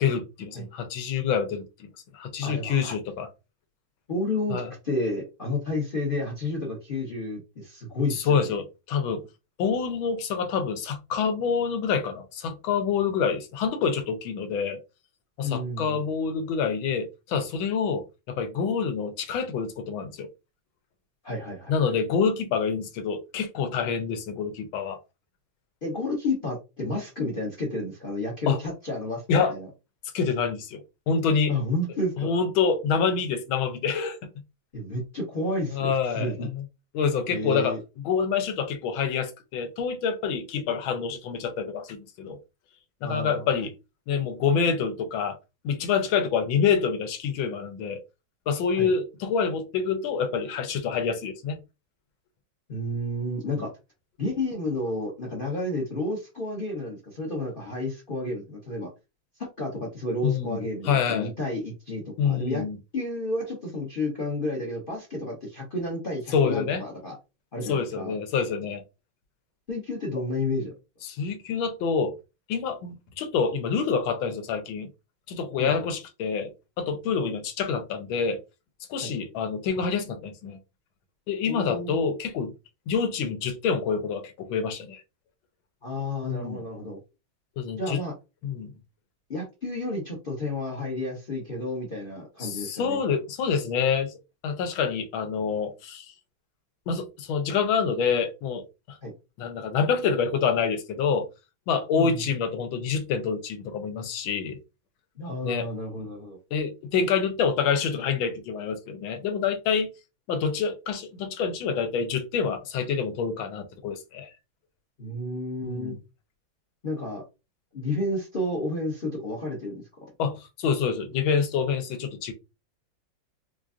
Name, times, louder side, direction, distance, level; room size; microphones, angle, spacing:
voice 1, 0.0-3.3 4.5-4.7 8.2-9.2 9.6-14.8 15.4-20.3 21.7-25.0 28.5-28.6 29.3-29.5 30.1-31.5 32.2-34.2 35.7-36.6 36.9-37.8 38.0-42.4 43.0-43.7 44.1-45.4 45.6-48.0 48.5-51.6 53.5-53.6 60.2-60.6 60.8-61.3 62.2-62.8 66.3-66.8 67.6-68.8 71.0-72.2 72.5-74.9 75.3-78.4 78.9-80.6 81.3-82.5 82.9-85.0 86.2-86.6 87.6-88.0 88.4-88.7 92.4-94.1 94.4-96.1 96.9-99.0 99.4-101.3 101.7-104.6 105.4-105.7 106.5-109.9 110.3-114.3 115.6-116.0 120.2-122.3, left 6 dB, 80° left, 1.5 m, -27 dB
voice 2, 2.4-2.9 4.1-8.5 15.4-16.0 21.2-22.0 25.8-29.7 31.5-32.3 34.7-36.5 37.3-37.8 43.0-43.5 48.8-48.9 52.7-53.7 54.2-58.9 59.4-62.6 62.9-67.1 67.5-68.2 69.7-70.7 75.6-75.9 77.2-77.3 79.0-79.1 81.5-82.1 85.8-87.0 87.8-88.1 89.3-93.0 99.0-99.1 101.9-102.3 105.2-106.4 115.0-115.9 116.8-117.2 117.7-119.8, left 2 dB, 50° left, 0.6 m, -31 dB
4.5 x 2.5 x 2.5 m
omnidirectional pair, 2.2 m